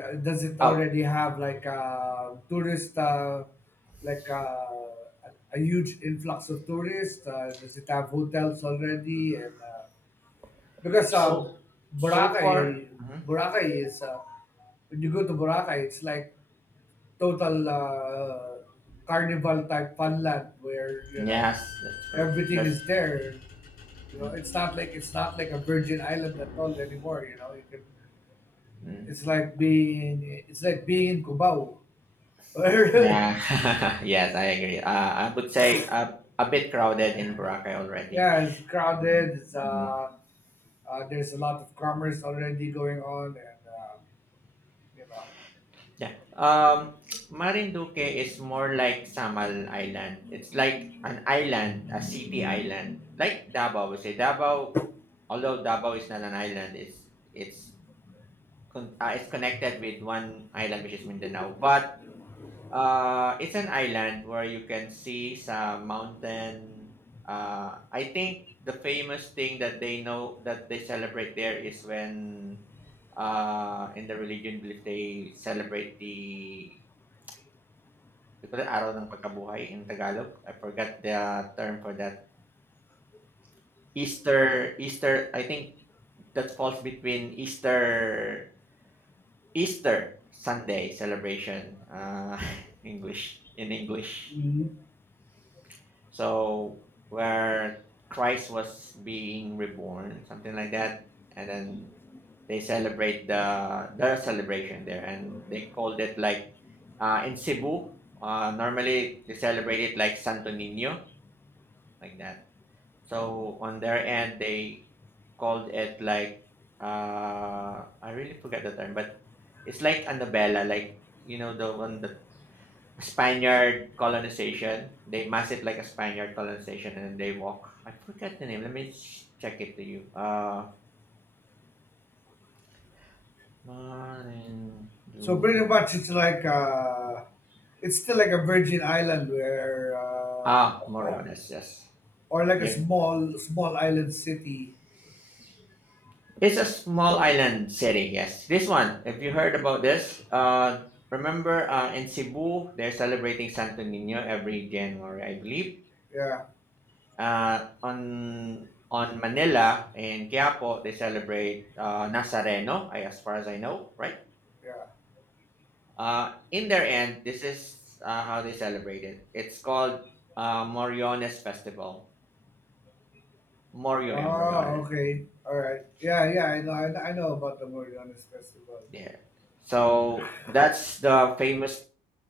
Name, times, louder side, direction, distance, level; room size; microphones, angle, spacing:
voice 1, 0.0-3.4 4.0-5.0 5.5-9.9 10.8-11.5 11.9-12.8 13.2-14.4 14.9-16.3 17.2-18.6 19.1-21.5 22.1-23.4 24.1-27.8 29.1-31.7 32.5-33.3 35.6-35.9 37.1-37.5 38.1-40.1 40.9-44.0 45.1-45.3 48.7-48.8 49.4-51.1 51.8-53.2 54.7-54.9 61.0-61.7 62.0-62.9 94.3-94.7 100.8-100.9 101.7-101.8 103.4-103.5 104.9-105.9 135.2-137.3 137.8-140.6 141.0-141.2 142.3-144.7 156.1-156.4 164.6-164.9 174.1-178.4 178.7-178.8 180.2-180.6, left 2 dB, 15° left, 0.6 m, -28 dB
voice 2, 12.1-12.7 13.0-13.2 21.2-22.2 22.5-22.7 24.2-24.3 28.8-29.1 32.4-32.5 33.0-36.1 36.4-38.2 39.7-39.9 45.1-45.5 46.0-46.1 46.3-50.2 50.5-50.7 51.0-52.9 53.2-54.7 55.3-56.9 57.4-57.7 58.7-61.8 62.7-66.8 67.3-68.3 68.8-72.6 73.2-76.7 78.5-80.2 80.6-82.1 83.9-85.6 86.3-88.4 89.5-90.1 90.3-94.3 96.1-96.7 97.1-97.7 98.1-100.9 101.4-101.9 102.5-106.4 107.0-107.8 108.2-111.0 112.0-112.3 113.1-114.8 115.4-116.3 116.8-119.0 119.7-120.8 121.3-122.1 123.0-127.7 128.2-129.5 129.8-130.6 133.6-134.8 135.1-135.4 140.4-141.8 142.6-142.7 145.0-145.6 146.4-150.8 151.1-155.7 157.2-158.6 158.9-164.1 166.0-167.7 168.0-170.0 170.4-172.0 173.7-174.6 178.9-179.1 179.7-181.8, right 1 dB, 10° right, 1.6 m, -29 dB
Slam / Squeak, 20.9-28.2, left 9 dB, 55° left, 7.2 m, -43 dB
11.5 x 7.2 x 5.0 m
cardioid pair, 110°, 17 cm